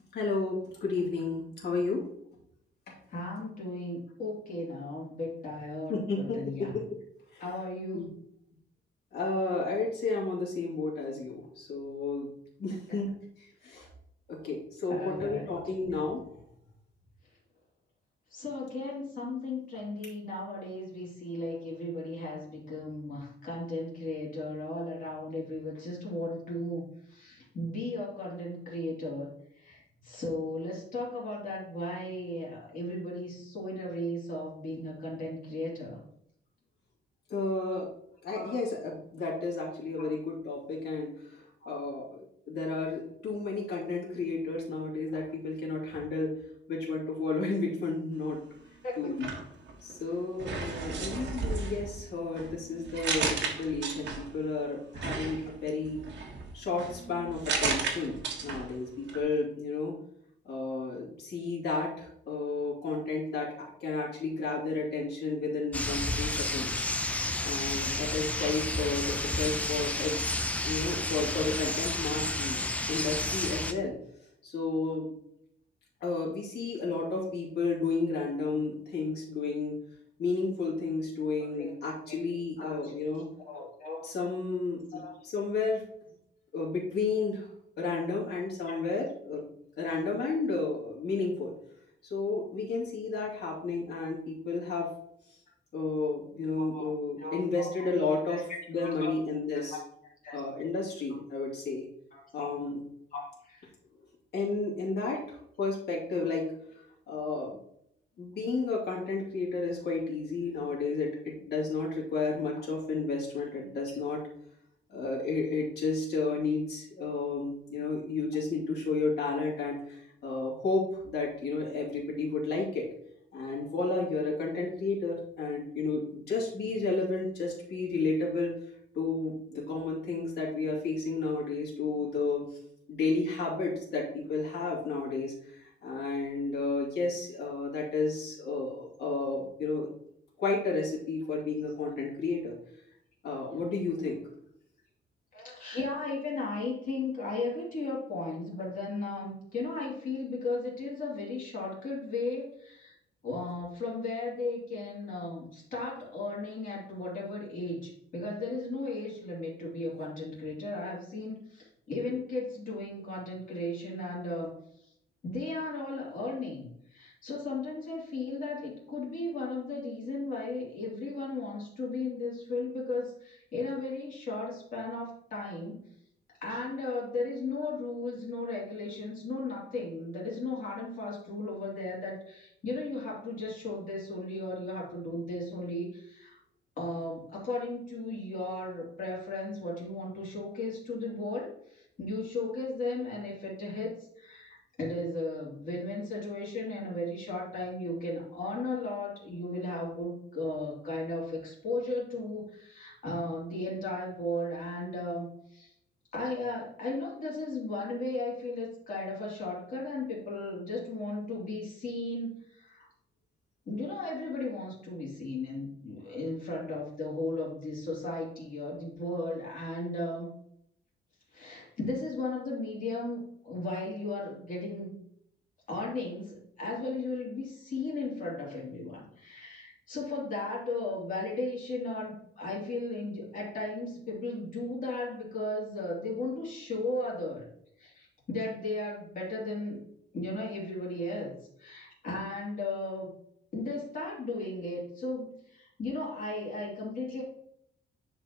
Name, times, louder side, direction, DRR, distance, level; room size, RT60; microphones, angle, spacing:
voice 1, 0.1-2.0 2.9-3.0 5.9-6.8 7.3-7.4 7.9-8.0 9.1-12.3 12.6-13.1 13.6-13.9 14.3-16.2 37.3-37.9 38.2-46.3 46.7-48.4 48.9-49.2 49.8-56.0 56.5-58.2 58.4-59.9 60.4-66.8 67.4-70.2 70.6-72.6 72.9-73.9 74.4-75.1 76.0-79.7 80.2-83.3 84.0-85.8 86.5-87.5 87.8-89.5 89.8-91.5 92.0-94.9 95.7-99.8 100.3-101.9 102.3-102.8 104.3-106.5 107.1-107.6 108.2-114.2 114.9-122.9 123.3-128.5 128.9-132.4 132.9-139.9 140.4-142.5 143.2-144.2, left 3 dB, 65° left, -5 dB, 2.8 m, -32 dB
voice 2, 3.1-6.8 7.4-8.2 12.7-12.8 13.6-13.8 14.9-15.5 18.3-26.8 27.1-29.3 29.6-36.0 38.3-38.6 40.0-40.1 41.6-41.7 48.8-49.3 81.4-81.7 82.1-82.2 82.6-82.9 83.4-84.1 84.9-85.2 88.7-88.9 96.6-96.9 97.2-97.9 98.3-99.1 99.5-99.8 100.2-100.4 102.1-102.2 103.1-103.7 105.1-105.2 145.3-152.9 153.2-164.5 165.2-175.8 176.4-186.4 186.8-205.3 205.5-205.7 206.1-212.9 213.7-220.3 221.3-224.9 225.7-237.5 237.8-239.8 240.1-243.1 243.5-247.2, left 2 dB, 45° left, -5 dB, 3.0 m, -36 dB
sound 1, 49.0-50.0 50.4-54.4 54.9-58.8 59.1-59.2, right 4 dB, 80° right, 1.6 m, -34 dB
sound 2, 65.7-73.7, left 1 dB, 10° left, 0.5 m, -31 dB
10.5 x 4.5 x 3.0 m, 0.71 s
wide cardioid pair, 170°, 18 cm